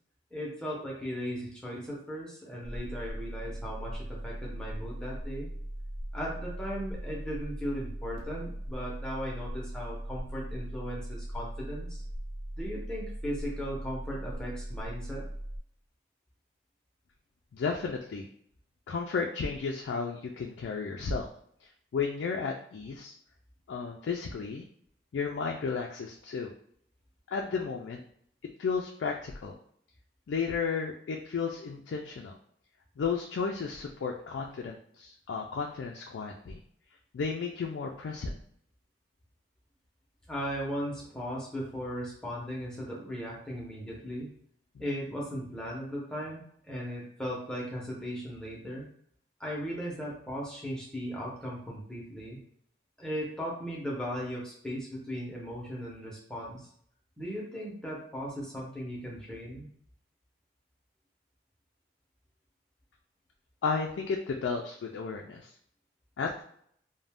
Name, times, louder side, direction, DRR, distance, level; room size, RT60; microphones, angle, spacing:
voice 1, 0.3-5.5 6.1-12.0 12.6-15.3 40.3-44.3 44.8-48.9 49.4-52.4 53.0-56.7 57.2-59.7, equal, 5° left, -5 dB, 0.6 m, -37 dB
sound 1, 2.6-15.6, right 1 dB, 85° right, 0.8 m, -39 dB
voice 2, 17.5-18.3 18.9-21.3 21.6-23.1 23.7-24.6 25.1-26.5 27.3-28.0 28.6-29.5 30.3-32.3 33.0-36.6 37.1-38.4 63.6-65.5 66.2-66.4, left 5 dB, 85° left, 1 dB, 0.3 m, -33 dB
2.5 x 2.1 x 3.3 m, 0.66 s
head